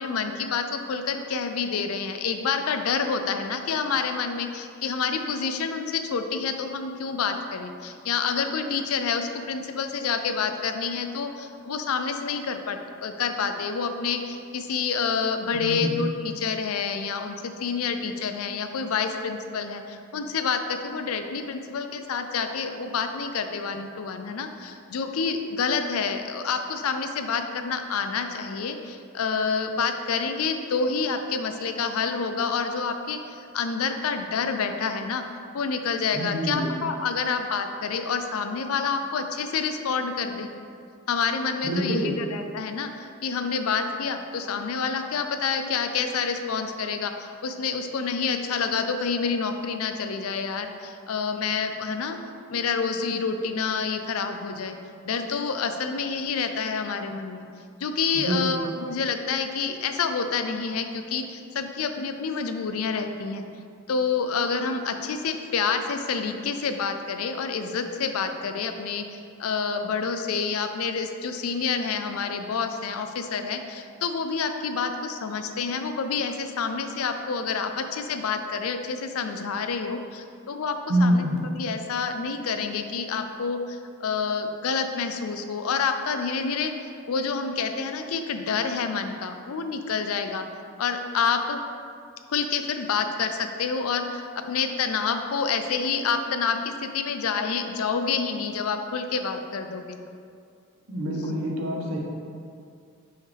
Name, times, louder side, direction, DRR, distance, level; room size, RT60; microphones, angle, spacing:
voice 1, 0.0-35.2 35.5-40.5 41.1-42.9 43.2-52.2 52.5-54.8 55.0-57.4 57.8-63.4 63.9-86.7 87.1-90.5 90.8-91.6 92.3-100.1, left 5 dB, 90° left, 7 dB, 0.5 m, -28 dB
voice 2, 15.5-16.0 36.1-36.7 41.6-42.1 58.1-58.5 80.9-81.4 100.9-102.0, equal, 75° right, -1 dB, 1.0 m, -26 dB
5.7 x 5.3 x 3.4 m, 2.3 s
head